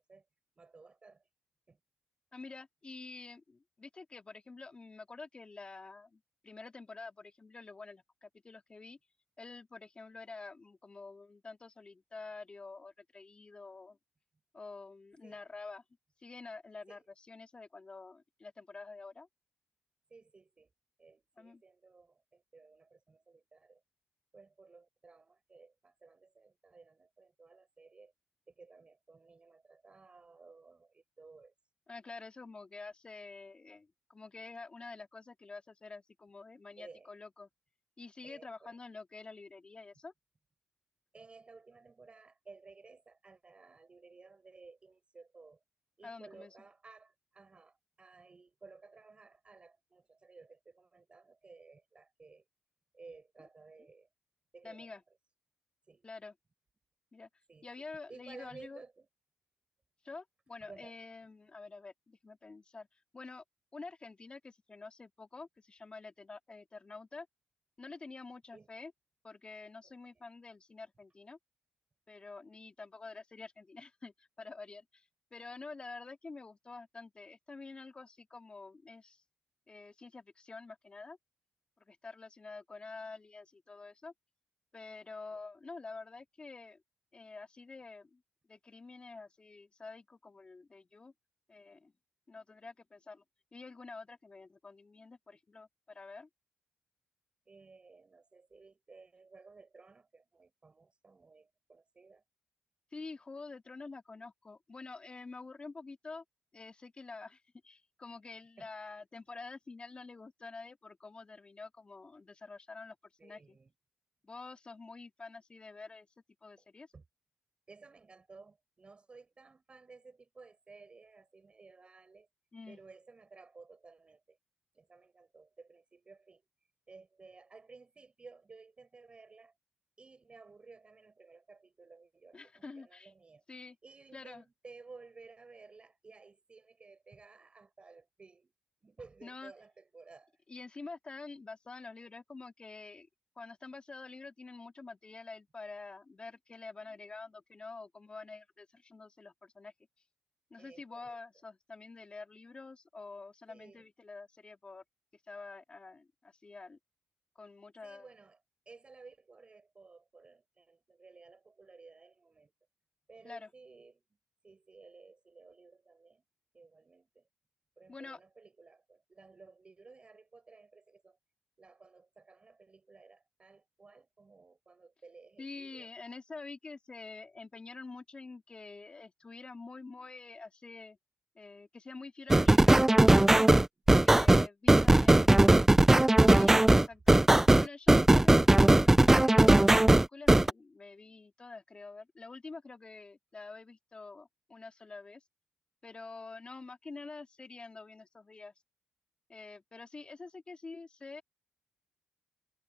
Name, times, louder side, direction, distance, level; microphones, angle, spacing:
voice 1, 0.6-1.3 1.7-1.8 15.2-15.4 16.9-17.0 20.1-20.7 21.0-23.8 24.3-28.1 28.5-31.5 36.8-37.1 38.2-38.7 41.1-45.6 46.0-52.4 52.9-54.1 54.5-55.0 55.9-56.1 57.5-57.7 58.1-59.1 60.6-60.9 68.5-68.7 70.1-70.3 85.3-85.4 97.5-102.2 108.6-108.7 113.2-113.7 116.6-116.7 116.9-117.0 117.7-122.3 122.7-124.4 124.7-126.4 126.9-129.5 130.0-133.4 133.8-138.5 138.8-140.4 150.6-151.2 153.5-153.8 157.8-162.5 163.1-164.0 164.4-166.2 166.5-167.3 167.8-171.2 171.6-175.9, right 4 dB, 35° right, 4.8 m, -56 dB
voice 2, 2.3-9.0 9.4-14.0 14.5-15.8 16.2-19.3 21.4-21.6 31.9-37.5 38.0-40.1 46.0-46.5 54.6-55.0 56.0-56.3 57.1-57.3 57.6-58.8 60.0-62.9 63.1-63.4 63.7-67.3 67.8-68.9 69.2-71.4 72.1-79.2 79.7-81.2 81.9-84.1 84.7-86.8 87.1-88.2 88.5-91.1 91.5-91.9 92.3-93.2 93.5-96.3 102.9-106.2 106.5-113.6 114.2-116.1 116.4-116.9 122.5-122.8 132.3-133.1 133.5-133.8 134.1-134.4 139.2-139.5 140.5-143.1 143.4-149.7 150.5-154.8 155.3-156.8 157.4-158.1 163.2-163.5 167.9-168.2 175.4-181.0 181.3-183.4 183.9-185.4 186.3-187.1 187.5-195.2 195.8-198.5 199.3-201.2, left 3 dB, 35° left, 2.5 m, -48 dB
Bitty Boss, 182.3-190.5, right 1 dB, 10° right, 0.3 m, -20 dB
supercardioid pair, 65°, 3 cm